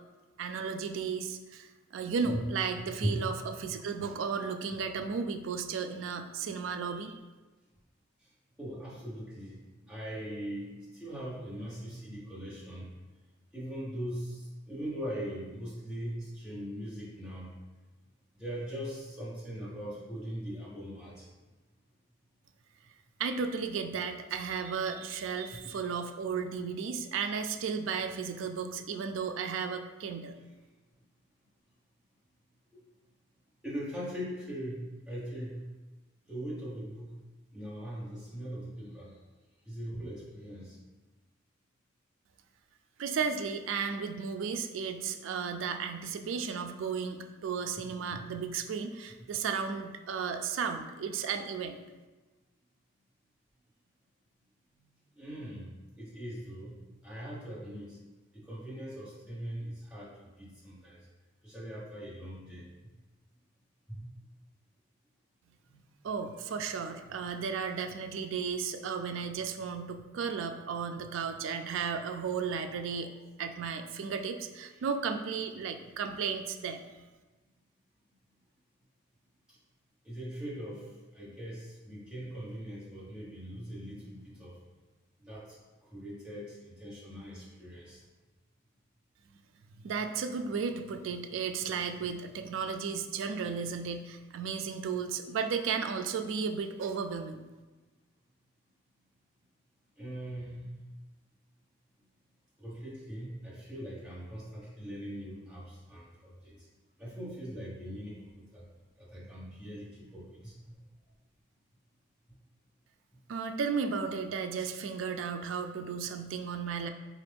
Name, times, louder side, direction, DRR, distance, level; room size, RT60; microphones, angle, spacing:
voice 1, 0.4-7.1 23.2-30.4 43.0-51.8 66.0-73.1 73.4-76.8 89.8-97.4 113.3-116.9, right 6 dB, 85° right, 7 dB, 0.3 m, -34 dB
voice 2, 2.8-3.2 8.2-8.3 8.6-9.6 9.9-12.9 13.5-17.5 18.3-21.3 25.5-25.6 33.6-35.7 36.3-37.1 37.5-39.2 39.6-40.8 47.8-47.9 48.1-48.3 55.2-55.7 56.0-56.8 57.0-58.0 58.3-60.1 60.4-61.0 61.4-62.6 63.9-64.0 65.7-65.8 74.7-74.8 80.0-84.6 85.2-85.6 85.9-88.0 100.0-100.7 102.6-106.6 107.0-108.7 109.0-110.7, equal, 5° right, -9 dB, 1.1 m, -40 dB
4.2 x 2.5 x 3.4 m, 1.2 s
head